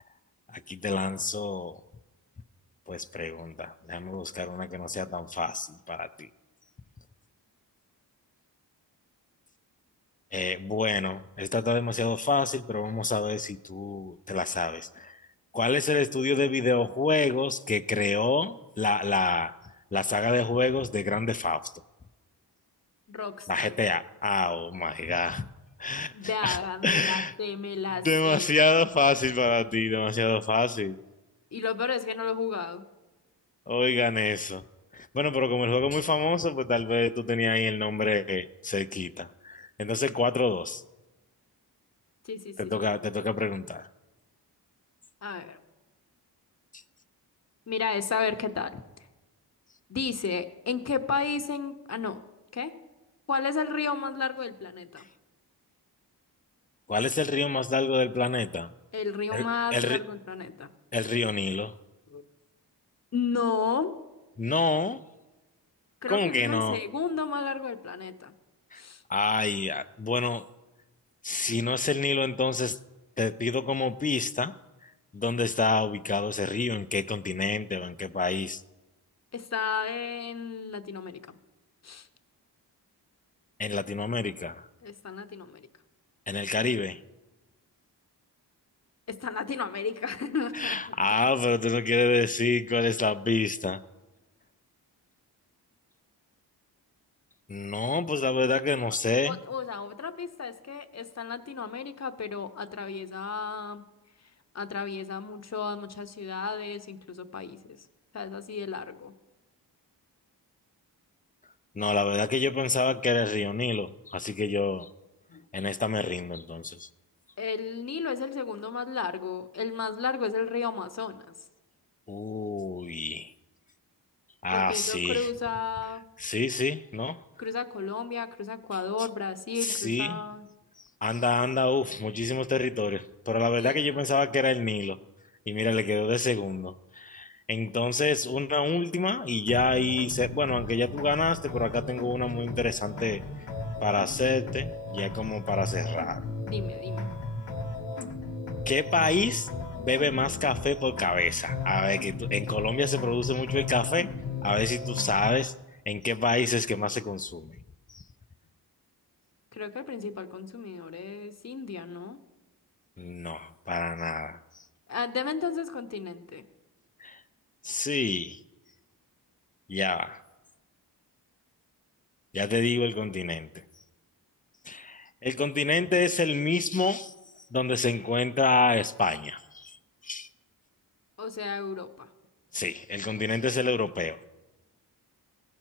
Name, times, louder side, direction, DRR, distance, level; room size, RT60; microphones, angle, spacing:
voice 1, 0.5-1.8 2.9-6.3 10.3-15.2 15.5-19.5 19.9-21.7 23.5-25.5 25.8-27.3 28.0-31.0 33.7-34.6 34.9-40.8 42.6-43.9 46.7-46.8 56.9-58.7 59.3-59.4 59.7-60.0 60.9-61.7 64.4-65.0 66.1-66.8 68.7-68.8 69.1-70.4 71.2-72.8 73.2-74.5 74.8-78.6 83.6-84.7 86.3-87.0 90.5-93.8 97.5-99.4 111.8-114.9 115.5-116.9 122.1-123.3 124.4-125.3 126.2-127.2 129.6-130.2 131.0-135.0 135.5-143.2 143.8-146.2 148.7-149.5 149.8-154.1 154.4-155.5 155.9-157.6 157.9-158.0 163.0-164.4 167.0-167.2 167.6-168.4 169.7-170.2 172.3-173.6 174.7-177.1 177.5-179.8 180.0-180.3 182.5-184.2, left 3 dB, 20° left, 15 dB, 0.3 m, -27 dB
voice 2, 23.1-23.7 26.1-28.5 31.5-32.8 42.2-42.7 45.2-45.6 47.7-48.8 49.9-52.2 52.5-52.7 53.3-55.0 58.9-60.7 62.1-62.2 63.1-63.9 66.0-68.3 68.8-69.0 79.3-81.2 81.8-82.1 84.8-85.7 89.1-90.8 99.3-103.8 104.5-107.8 108.1-109.1 115.3-115.4 117.4-121.3 124.5-126.0 127.4-130.5 133.6-134.0 146.4-147.1 159.5-162.2 164.9-166.4 181.2-182.1, left 6 dB, 40° left, 10 dB, 0.7 m, -32 dB
sound 1, 139.5-155.5, left 3 dB, 85° left, 0.9 m, -35 dB
16.0 x 5.5 x 4.5 m, 1.1 s
cardioid pair, 45°, 42 cm